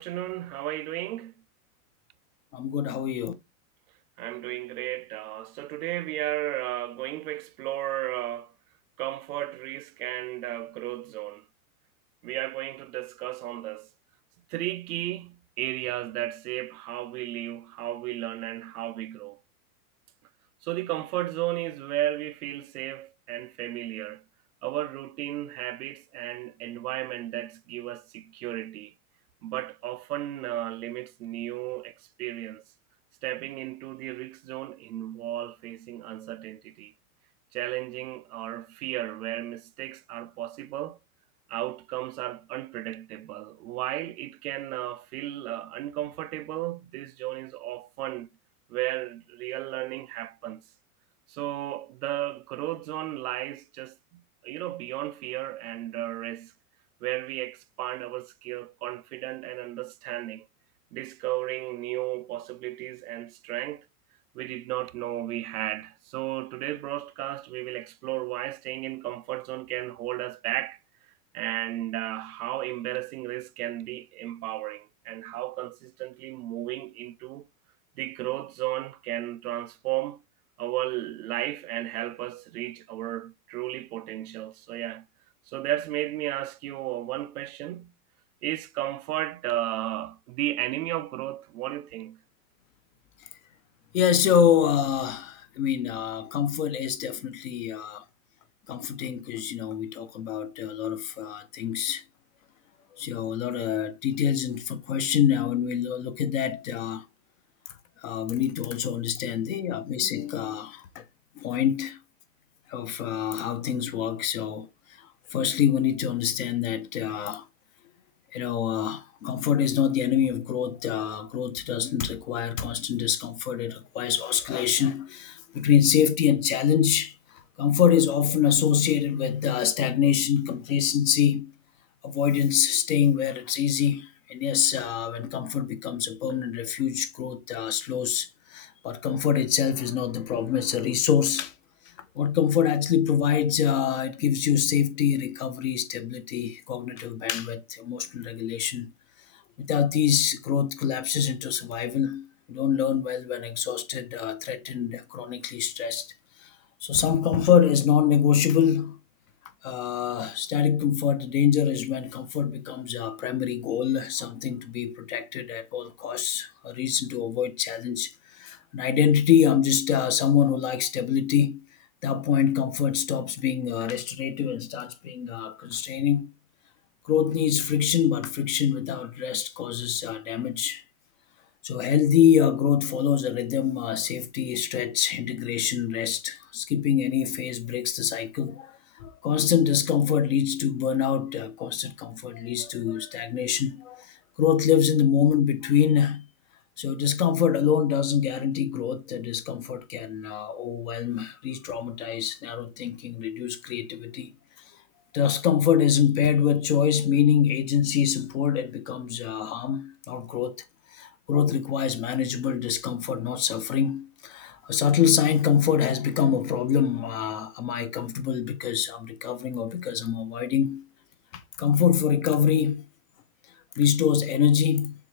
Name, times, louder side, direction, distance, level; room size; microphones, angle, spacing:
voice 1, 0.0-1.3 4.2-8.5 9.0-11.5 12.2-13.9 14.5-19.4 20.6-24.2 24.6-28.9 29.4-32.6 33.2-36.9 37.5-41.0 41.5-48.3 48.7-50.6 51.3-56.5 57.0-60.5 60.9-63.8 64.3-70.8 71.3-77.5 78.0-80.2 80.6-85.0 85.5-87.9 88.4-92.2, right 15 dB, 80° right, 0.6 m, -34 dB
voice 2, 2.5-3.3 93.9-98.0 98.7-102.0 103.0-107.0 108.0-111.0 111.4-112.0 112.7-114.7 115.3-117.4 118.3-127.1 127.6-131.5 132.0-141.5 142.2-148.9 149.6-152.2 152.5-156.1 156.8-159.0 159.6-168.1 168.4-171.6 172.0-176.3 177.1-180.8 181.6-188.7 189.0-194.1 194.4-196.2 196.8-204.3 205.1-210.6 210.9-220.8 221.3-222.8 223.8-224.9, left 9 dB, 60° left, 0.8 m, -25 dB
6.8 x 2.4 x 3.1 m
supercardioid pair, 165°, 44 cm